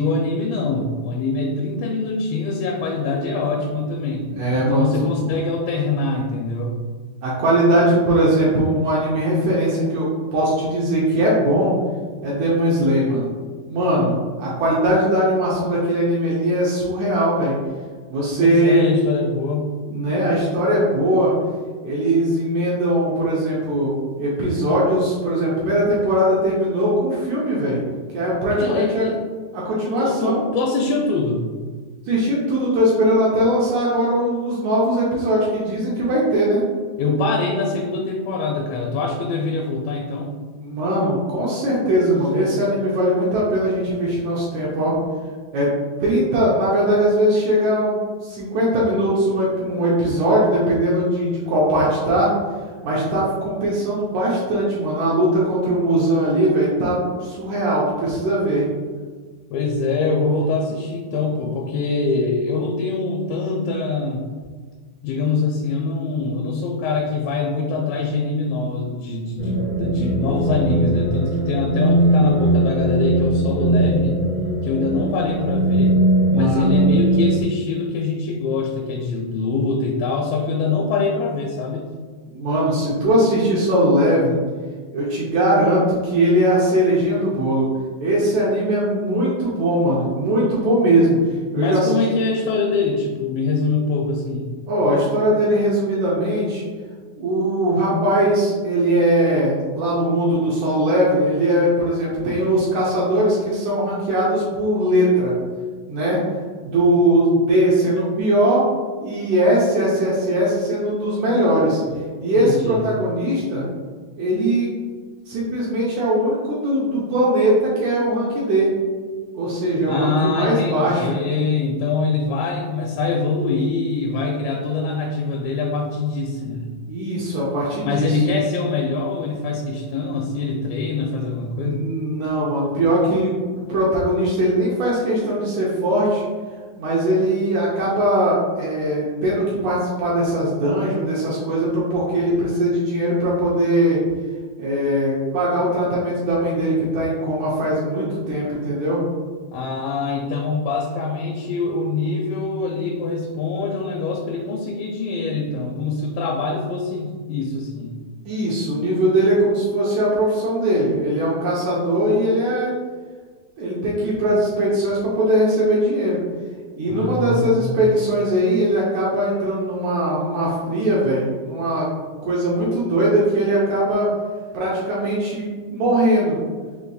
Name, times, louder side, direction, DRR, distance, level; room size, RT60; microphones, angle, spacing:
voice 1, 0.0-4.3 4.6-6.8 18.4-19.7 28.5-29.2 30.0-31.5 37.0-40.4 59.5-64.3 65.0-74.2 74.6-76.0 76.3-81.9 91.5-94.5 112.4-112.8 119.8-126.8 127.8-131.9 149.5-158.0 166.9-167.9, left 3 dB, 85° left, 0 dB, 2.2 m, -24 dB
voice 2, 4.3-5.1 7.2-11.8 12.2-13.3 13.7-17.6 18.1-18.9 19.9-21.3 21.8-27.8 28.1-29.1 29.5-30.4 32.1-36.7 40.6-44.9 45.5-45.7 46.0-52.3 52.8-58.7 76.3-76.9 82.3-84.4 84.9-87.7 88.0-91.2 91.5-91.9 94.7-96.6 97.2-105.3 105.9-106.2 106.6-108.6 109.0-111.8 112.2-113.7 114.2-114.7 115.3-118.8 119.3-121.1 126.9-128.1 131.5-136.2 136.8-144.0 144.6-149.0 158.2-162.7 163.6-166.2 166.8-171.9 172.2-174.1 174.5-176.4, right 1 dB, 75° right, -6 dB, 1.7 m, -20 dB
sound 1, 69.4-77.4, right 1 dB, 60° left, 0.7 m, -19 dB
6.2 x 2.8 x 2.3 m, 1.5 s
omnidirectional pair, 4.0 m